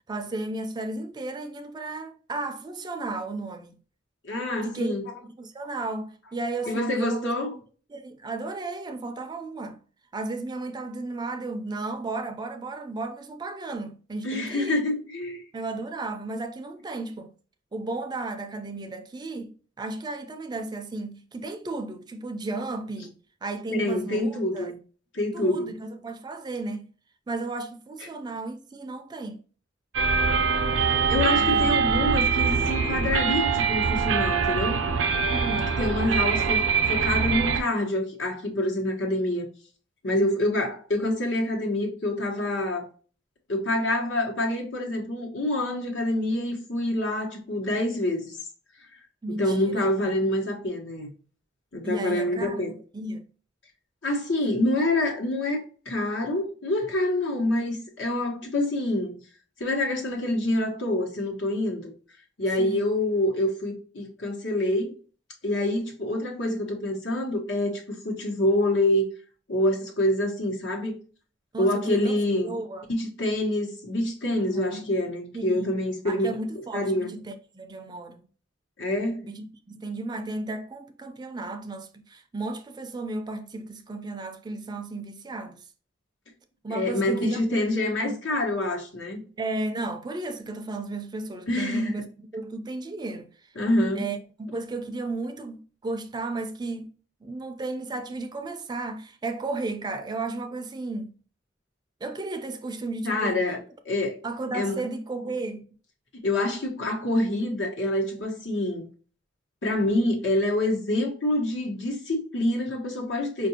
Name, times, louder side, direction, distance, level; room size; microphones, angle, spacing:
voice 1, 0.1-3.8 4.6-4.9 5.4-7.4 7.9-9.8 10.1-14.8 15.5-17.3 17.7-23.1 23.4-24.7 25.3-26.9 27.3-29.4 31.4-31.7 35.3-35.7 49.2-49.9 51.8-53.2 62.6-62.8 71.5-72.2 72.4-72.8 74.3-74.8 75.3-75.8 76.0-78.2 79.2-79.4 79.8-85.6 86.6-87.6 88.0-88.2 89.4-92.1 92.3-93.3 94.0-94.2 94.5-96.9 97.2-101.1 102.0-103.4 104.2-105.6, right 2 dB, 25° right, 0.4 m, -34 dB
voice 2, 4.2-5.0 6.6-7.6 14.2-15.4 23.7-24.8 25.1-25.7 31.1-34.8 35.8-39.5 40.0-42.9 43.5-48.4 49.3-51.1 51.7-52.7 54.0-59.2 59.6-61.9 62.4-64.9 65.4-69.0 69.5-70.9 71.6-72.5 72.9-76.3 76.7-77.1 78.8-79.2 86.7-89.2 91.5-91.9 93.6-94.0 103.0-103.6 103.8-104.2 104.5-104.8 106.2-108.9 109.6-113.5, left 1 dB, 80° left, 1.2 m, -26 dB
sound 1, 29.9-37.6, right 5 dB, 85° right, 0.5 m, -23 dB
4.7 x 2.5 x 2.7 m
head